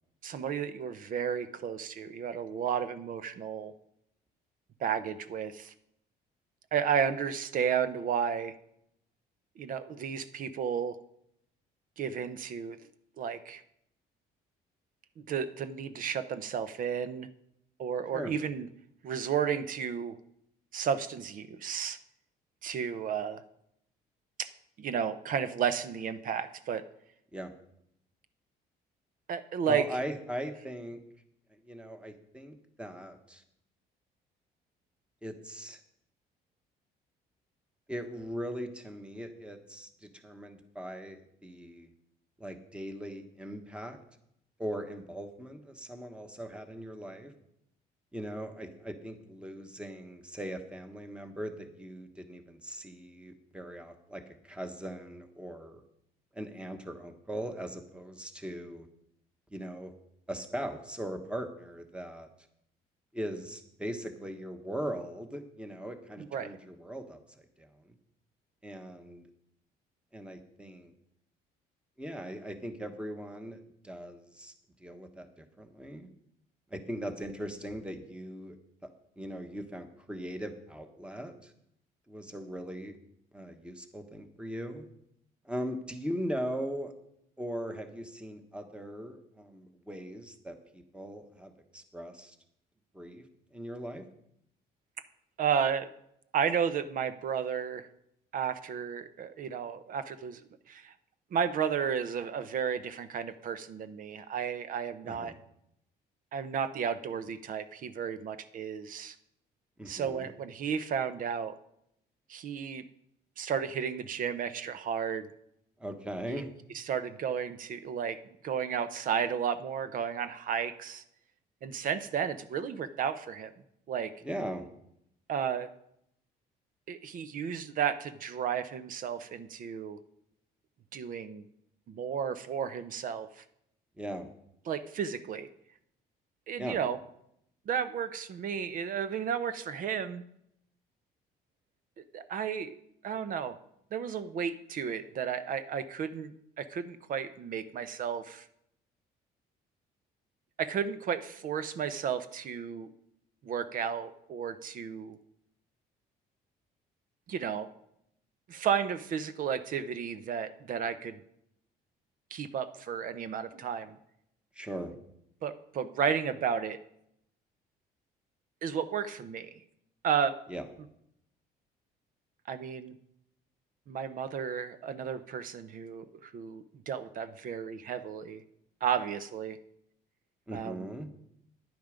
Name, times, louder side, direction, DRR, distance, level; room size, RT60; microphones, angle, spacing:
voice 1, 0.2-3.7 4.8-5.7 6.7-8.5 9.6-11.0 12.0-12.8 13.2-13.6 15.3-17.3 17.8-18.7 19.0-20.2 20.7-22.0 22.6-23.4 24.4-24.5 24.8-26.9 29.3-29.8 66.2-66.5 95.4-95.9 96.3-97.9 98.3-100.4 100.7-100.9 101.3-105.3 106.3-109.2 109.9-111.6 112.3-112.8 113.4-115.3 116.3-116.4 116.7-118.2 118.4-121.0 121.6-123.5 123.9-124.1 125.3-125.7 126.9-130.0 130.9-131.4 131.9-133.4 134.7-135.5 136.5-137.0 137.7-140.2 142.0-142.8 143.0-143.6 143.9-148.4 150.6-152.9 153.4-155.2 157.3-157.7 158.5-161.2 162.3-164.0 165.4-166.8 168.6-169.6 170.0-170.4 172.5-173.0 173.9-178.4 178.8-179.6 180.5-180.9, right 7 dB, 55° right, 12 dB, 0.8 m, -33 dB
voice 2, 29.7-31.0 31.6-33.4 35.2-35.8 37.9-41.9 42.4-44.0 44.6-47.3 48.1-55.8 56.3-58.9 59.5-59.9 60.3-62.3 63.1-67.9 68.6-69.2 70.1-70.9 72.0-74.5 74.8-76.1 76.7-78.6 79.2-81.5 82.1-83.0 83.3-84.9 85.4-86.9 87.4-92.3 92.9-93.2 93.5-94.1 105.0-105.4 109.8-110.3 115.8-116.5 124.2-124.7 134.0-134.3 136.6-136.8 164.5-164.9 170.5-170.7 180.5-181.1, equal, 5° right, 6 dB, 1.3 m, -39 dB
10.5 x 9.3 x 5.1 m, 0.75 s
cardioid pair, 110°, 17 cm